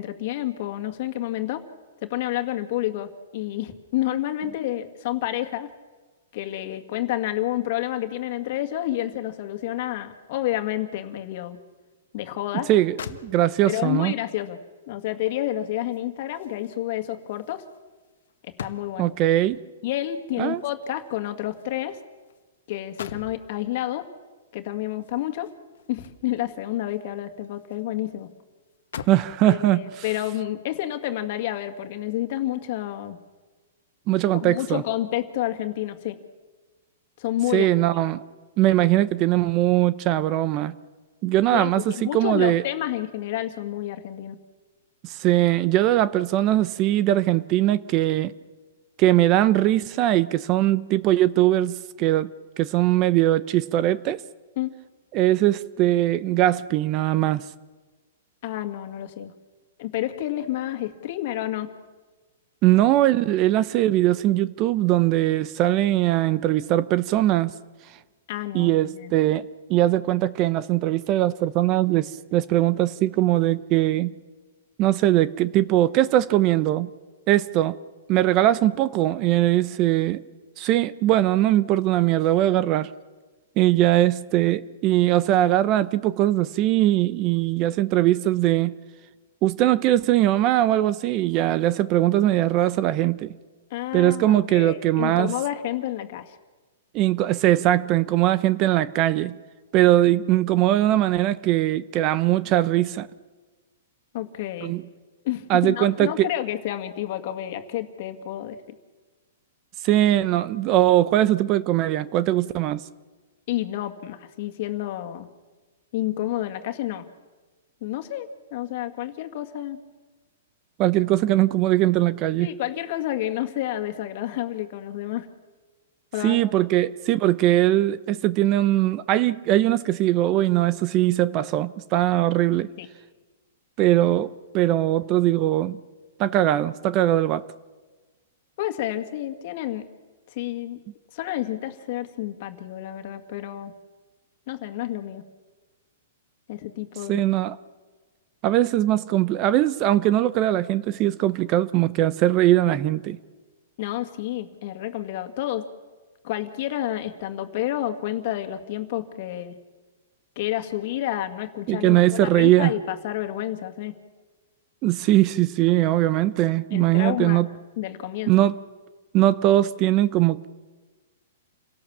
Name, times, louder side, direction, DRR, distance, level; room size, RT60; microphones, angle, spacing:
voice 1, 0.0-1.7 2.0-5.7 6.3-11.6 12.1-12.7 13.6-14.6 14.9-17.6 18.6-19.1 19.8-22.0 22.7-24.1 24.5-25.5 25.9-28.3 29.5-33.2 34.4-36.2 37.2-37.7 41.5-44.4 54.6-54.7 58.4-59.3 59.8-61.7 68.3-69.1 93.7-96.4 104.1-104.7 105.2-108.6 113.5-115.3 115.9-117.0 117.8-119.8 122.4-125.3 126.1-126.5 132.5-132.9 138.6-139.9 140.3-140.8 141.1-143.7 144.5-145.2 146.5-147.2 153.8-155.7 156.2-159.6 160.4-164.0 166.7-167.5 167.8-168.3, left 14 dB, 50° left, 6 dB, 2.0 m, -29 dB
sound 1, 12.6-12.7 13.0-13.8 15.2-19.2 20.3-22.4 22.7-23.5 24.9-26.5 26.9-27.9 28.2-28.3 28.7-29.4 30.1-30.3, left 8 dB, 75° left, 1.4 m, -43 dB
voice 2, 13.2-14.1 19.0-19.6 20.4-20.6 29.1-29.8 34.1-34.8 37.5-38.2 38.6-40.7 41.2-42.6 45.0-48.3 49.0-52.3 52.6-54.2 55.1-57.4 62.6-67.5 68.5-74.1 74.8-76.9 77.3-77.8 78.1-80.2 80.6-82.9 83.6-88.7 89.4-93.3 93.9-95.3 96.9-99.4 99.7-103.1 104.6-104.8 105.5-106.3 109.8-112.8 120.8-122.5 126.2-132.7 133.8-135.8 136.2-137.4 147.1-147.6 148.4-153.2 161.7-162.7 164.8-167.5 168.3-168.6 169.1-170.5, right 14 dB, 30° right, 16 dB, 0.7 m, -21 dB
28.0 x 18.0 x 7.4 m, 1.3 s
hypercardioid pair, 150°, 0 cm